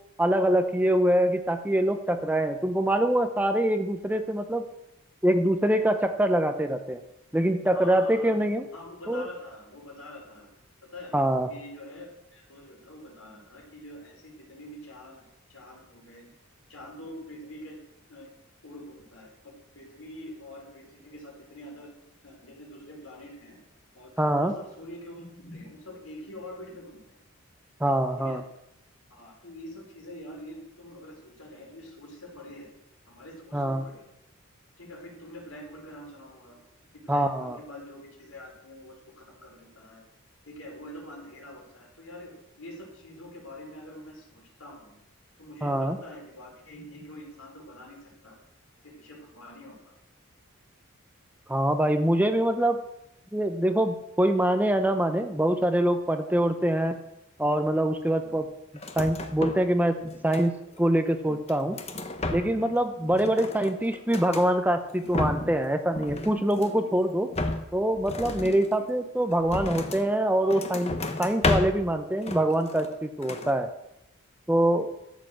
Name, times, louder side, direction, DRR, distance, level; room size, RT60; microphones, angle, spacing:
voice 1, 0.2-4.6 5.2-7.0 7.3-8.6 9.1-9.3 11.1-11.5 24.2-24.5 27.8-28.4 33.5-33.8 37.1-37.6 45.6-46.0 51.5-52.8 53.3-57.0 57.4-58.4 59.0-60.0 60.2-60.5 60.8-61.8 62.3-67.3 67.7-70.9 71.2-73.7 74.5-74.9, right 1 dB, 10° right, 8 dB, 0.7 m, -24 dB
voice 2, 7.7-8.3 8.7-10.5 10.8-11.1 11.5-15.2 15.5-16.3 16.7-17.8 18.1-18.3 18.6-21.9 22.2-23.6 23.9-27.2 28.2-28.4 29.1-32.7 33.1-34.0 34.8-36.6 37.0-40.0 40.5-44.9 45.4-48.4 48.8-49.9 58.2-58.4 63.0-63.1, left 1 dB, 75° left, -1 dB, 4.8 m, -45 dB
sound 1, 58.8-59.7 60.0-60.8 61.3-62.7 63.0-64.5 64.9-65.6 65.9-66.9 67.3-70.1 70.5-71.9 72.2-73.0 73.2-73.5, left 2 dB, 30° left, 1.1 m, -32 dB
13.0 x 7.6 x 7.8 m, 0.86 s
head